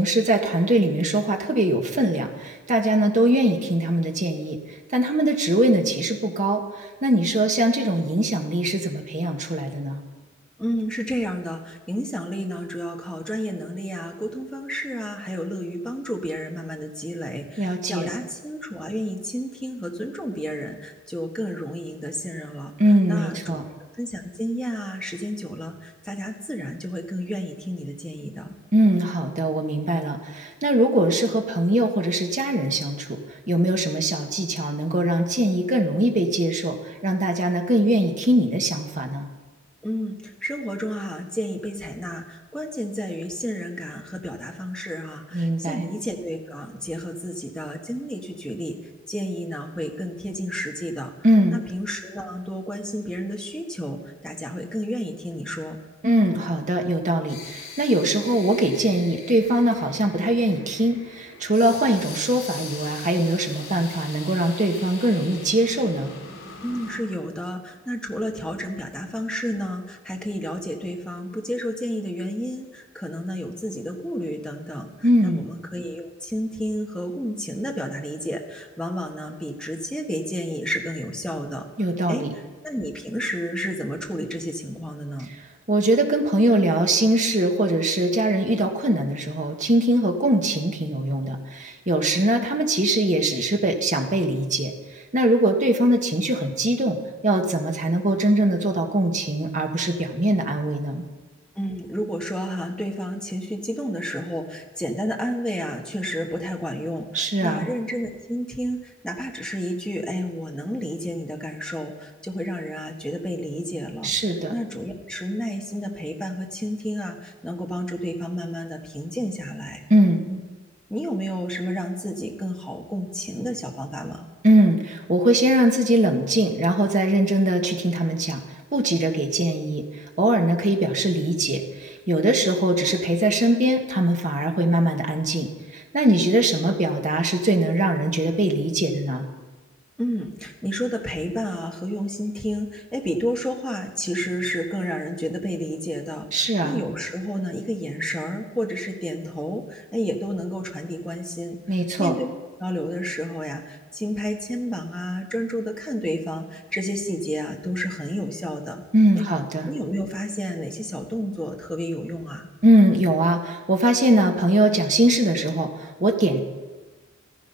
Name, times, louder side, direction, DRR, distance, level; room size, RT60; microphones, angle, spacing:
voice 1, 0.0-4.6 4.9-6.6 7.0-10.0 17.6-18.1 22.8-23.6 28.7-33.2 33.5-39.3 45.3-45.9 51.2-51.6 56.0-66.1 75.0-75.4 81.8-82.3 85.7-94.7 95.1-97.0 97.2-101.0 107.1-107.7 114.0-114.5 119.9-120.2 124.4-128.4 128.7-129.8 130.2-135.5 135.7-139.3 146.3-146.8 151.7-152.1 158.9-159.7 162.6-166.4, right 1 dB, 40° right, 4 dB, 1.5 m, -21 dB
voice 2, 10.6-22.7 23.1-28.6 39.8-48.8 49.1-51.1 51.5-55.8 66.6-81.6 82.1-82.2 82.6-85.3 101.6-114.1 114.5-119.8 120.3-120.4 120.9-124.3 140.0-151.6 152.0-152.3 152.6-158.8 159.1-159.2 159.6-162.5, equal, 5° left, 1 dB, 1.6 m, -30 dB
sound 1, 56.4-67.0, left 4 dB, 85° left, 4.4 m, -41 dB
14.5 x 14.0 x 5.6 m, 1.3 s
head